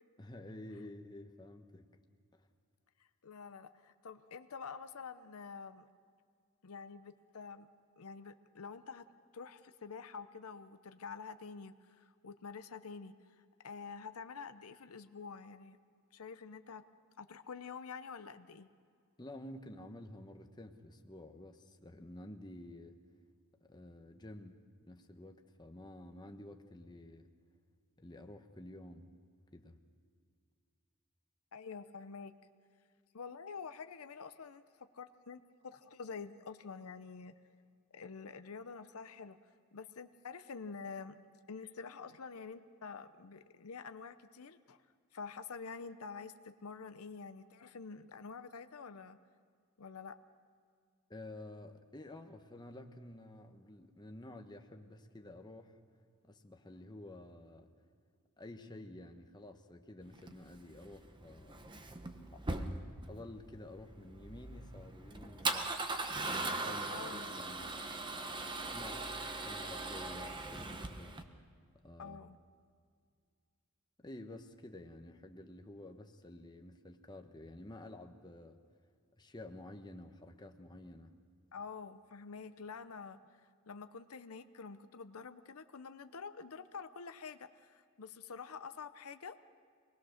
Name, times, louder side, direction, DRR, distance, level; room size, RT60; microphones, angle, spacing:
voice 1, 0.2-1.9 2.3-2.5 19.2-23.0 23.6-27.3 28.0-29.1 29.5-29.8 51.1-55.8 56.3-57.7 58.4-61.6 62.3-65.8 66.3-67.8 68.7-71.2 71.8-72.2 74.0-78.6 79.2-81.1, left 1 dB, 20° left, 5 dB, 1.0 m, -51 dB
voice 2, 3.0-5.9 6.6-7.7 8.0-9.1 9.3-13.2 13.6-15.8 16.1-16.8 17.2-18.7 31.5-32.3 33.1-37.3 37.9-41.2 41.5-44.8 45.1-49.2 49.8-50.2 66.9-67.3 72.0-72.4 81.5-83.2 83.7-89.4, left 5 dB, 75° left, 10 dB, 0.7 m, -47 dB
Male speech man speaking / Car / Engine starting, 60.1-71.2, right 3 dB, 20° right, 1.0 m, -40 dB
25.0 x 20.0 x 6.5 m, 2.1 s
head